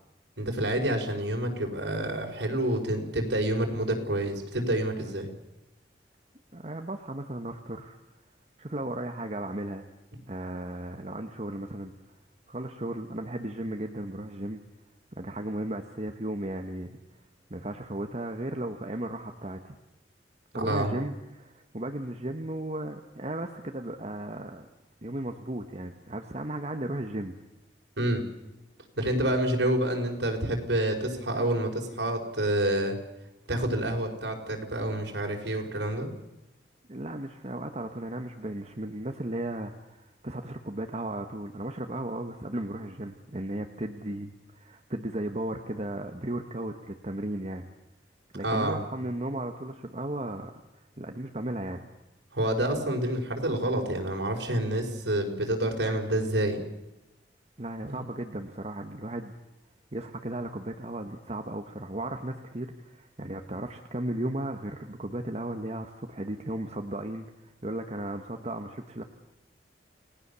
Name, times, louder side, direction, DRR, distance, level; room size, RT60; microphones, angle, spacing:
voice 1, 0.4-5.3 20.5-20.9 28.0-28.2 29.0-33.0 33.5-36.1 48.4-48.8 52.3-56.6 57.9-58.0, right 1 dB, 80° right, 2 dB, 5.2 m, -28 dB
voice 2, 6.5-8.0 8.6-9.8 10.3-11.9 12.5-14.6 15.2-17.0 17.5-19.7 20.5-24.7 25.0-27.3 36.9-47.7 48.3-51.9 57.6-59.3 59.9-69.0, right 1 dB, 40° right, 5 dB, 1.4 m, -35 dB
29.5 x 19.0 x 7.0 m, 0.99 s
head